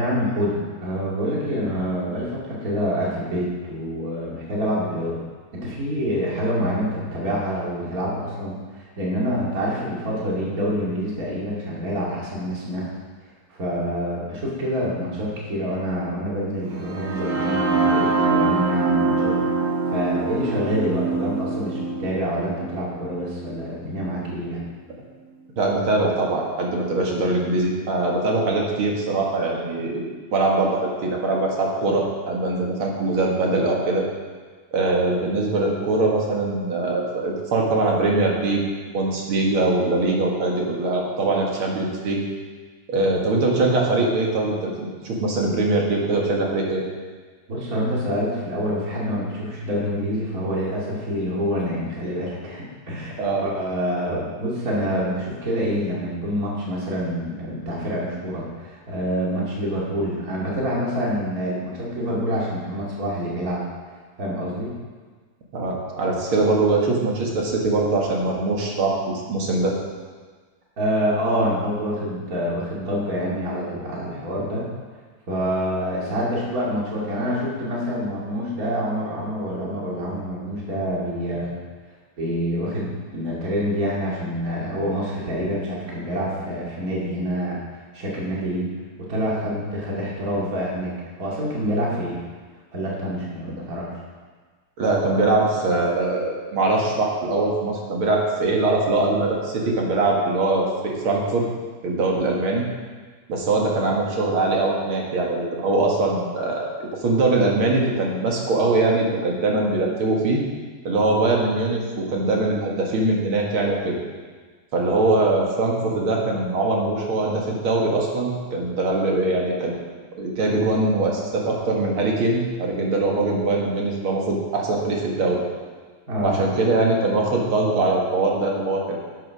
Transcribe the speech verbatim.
يا عم حود، أه بقول لك ايه، انا بقالي فتره كده قاعد في البيت ومحتاج العب رياضه. انت في حاجه معينه انت بتتابعها او بتلعبها اصلا؟ لان انا انت عارف الفتره دي الدوري الانجليزي تقريبا شغال على حسب ما سمعت، فبشوف كده ماتشات كتيره وانا وانا ببني الهوم زي الجيم او بتمرن على ماتشات. فايه اللي شغال دلوقتي؟ ولا انت اصلا مش بتتابع، ولا انت بتلعب كوره بس، ولا الدنيا معاك ايه يعني؟ لا، بتابع طبعا. حد ما تابعش الدوري الانجليزي؟ أه بتابع حاجات كتير الصراحه يعني. بلعب برضه حاجات كتير، انا بلعب بلعب كوره. أه بنزل مثلا حجوزات بدل او كده. أه بالنسبه للكوره مثلا، أه بتتفرج طبعا على بريمير ليج، بوندس ليجا ولا ليجا والحاجات دي كلها، وطبعا الشامبيونز ليج. أه طب انت بتشجع فريق ايه؟ طب انت بتشوف مثلا بريمير ليج وكده، بتشجع فريق ايه؟ بص، هو انت سألت في الاول في حد ما بيشوفش الدوري الانجليزي، فهو للاسف في اللي هو انا، يعني خلي بالك. اه. فبص، انا بشوف كده ايه لما يكون ماتش مثلا بتاع فرقة مشهورة. آه، ماتش ليفربول انا بتابع مثلا الماتشات ليفربول عشان محمد صلاح اللي بيلعب. فاهم قصدي؟ اه، على اساس كده برضه بشوف مانشستر سيتي برضه عشان مرموش راح الموسم ده. اه، آه، انا برضو واخد آه، واخد ضجة يعني على ال- على الحوار ده. فساعات بشوف بقى الماتشات، يعني انا شفت مثلا مرموش ده، عمر عمر ولا عمر ولا عمر مرموش ده بي- واخد ترند يعني عشان هو مصري تقريبا، مش عارف كان بيلعب في, في نادي هنا، مش فاكر نادي ايه. وطلع خد خد احتراف بقى هناك. هو اصلا كان بيلعب في ايه؟ ولا انت مش م- ما تعرفش؟ لا، كان بيلعب في، ما اعرفش صراحه في الاول في مصر كان بيلعب في ايه. اللي اعرف اللي هو قبل ما يروح السيتي كان بيلعب اللي هو في فرانكفورت في الدوري الالماني. بس هو ده كان عامل شغل عالي قوي هناك يعني، وكان هو اصلا آه، المفروض الدوري الالماني اللي كان ماسكه قوي يعني، اللي كان دايما بيرتبه فيه اللي هو بايرن ميونخ، وكان دايما الهدافين من هناك يعني وكده. فاللي هو فرانكفورت ده كان عمر مرموش هو هداف الدوري اصلا، كان متغلب يعني، كان جايب اجوان واسيستات اكتر من هاري كين. هاري كين ده اللي هو مهاجم بايرن ميونخ اللي هو المفروض احسن فريق في الدوري. اه. فعشان كده يعني كان واخد ضجة على الحوار ده، اللي هو كان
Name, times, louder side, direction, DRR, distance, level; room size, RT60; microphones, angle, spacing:
voice 1, 0.0-5.2 5.5-12.9 13.5-24.6 47.5-53.1 53.4-63.6 64.2-64.7 70.8-74.7 75.3-81.5 82.2-87.6 87.9-88.7 89.0-92.2 92.7-93.9 126.1-126.4, equal, 45° right, -5 dB, 2.7 m, -26 dB
sound 1, 16.7-24.6, right 3 dB, 65° right, 1.9 m, -24 dB
voice 2, 25.6-34.0 34.7-38.6 38.9-42.2 42.9-46.8 53.2-53.5 65.5-69.8 94.8-101.5 101.8-102.6 103.3-110.4 110.8-114.0 114.7-119.8 120.2-125.4 126.2-129.0, right 2 dB, 80° right, -1 dB, 2.6 m, -22 dB
10.5 x 7.6 x 6.3 m, 1.5 s
omnidirectional pair, 2.3 m